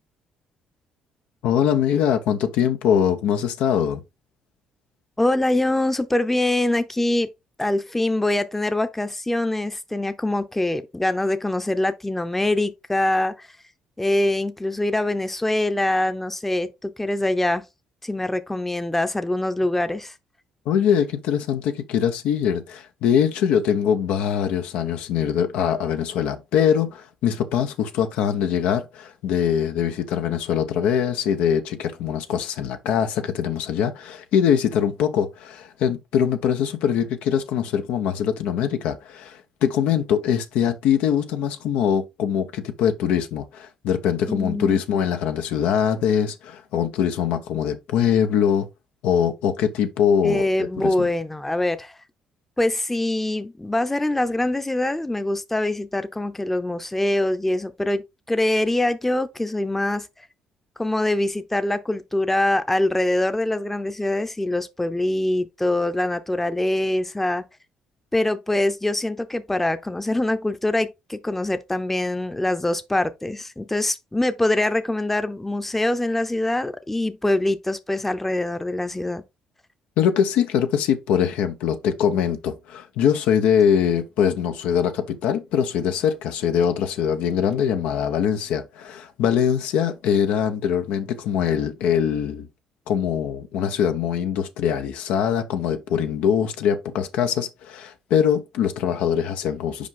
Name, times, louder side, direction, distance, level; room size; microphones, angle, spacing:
voice 1, 1.4-4.0 20.7-48.7 49.0-51.1 80.0-92.5 92.9-99.9, left 8 dB, 80° left, 0.9 m, -22 dB
voice 2, 5.2-7.3 7.6-13.5 14.0-17.6 18.0-20.1 44.3-44.8 50.2-51.9 52.6-60.1 60.8-67.4 68.1-79.2, left 1 dB, 10° left, 0.7 m, -24 dB
5.2 x 4.9 x 3.8 m
cardioid pair, 85°, 2 cm